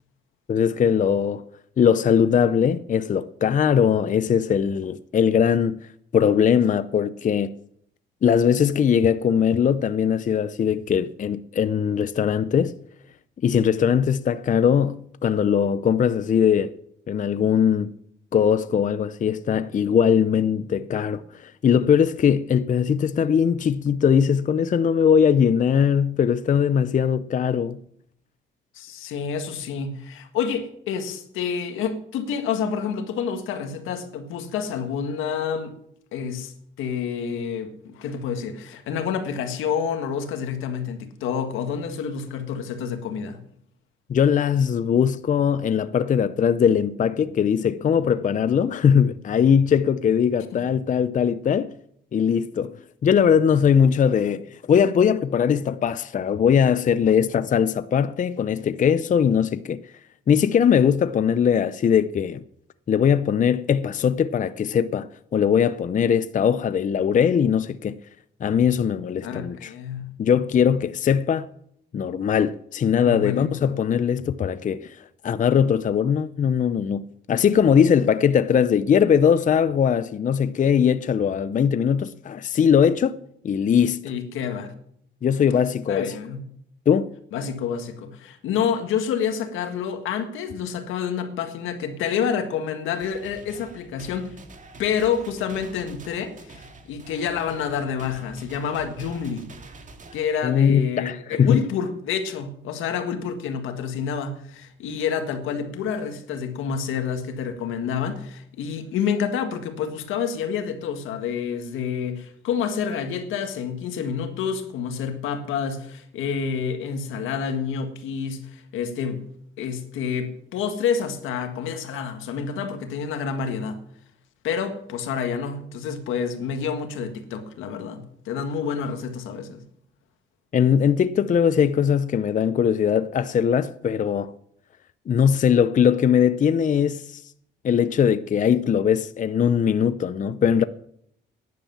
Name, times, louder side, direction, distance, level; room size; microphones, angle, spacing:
voice 1, 0.5-1.4 1.8-7.5 8.2-12.7 13.4-16.7 17.1-17.9 18.3-27.8 44.1-51.7 52.1-52.7 53.0-59.8 60.3-62.4 62.9-68.0 68.4-69.7 70.2-71.5 71.9-83.2 83.4-84.0 85.2-86.0 86.9-87.1 100.4-101.6 130.5-134.3 135.1-137.2 137.6-140.6, left 7 dB, 40° left, 0.5 m, -20 dB
voice 2, 28.7-35.7 36.1-43.4 69.2-70.1 73.0-73.7 84.0-84.7 85.9-86.4 87.3-94.3 94.8-99.5 100.1-119.2 119.6-123.8 124.4-129.6, left 7 dB, 90° left, 1.8 m, -28 dB
sound 1, 93.0-100.3, right 3 dB, 40° right, 2.1 m, -46 dB
11.0 x 10.5 x 7.2 m
cardioid pair, 90°, 20 cm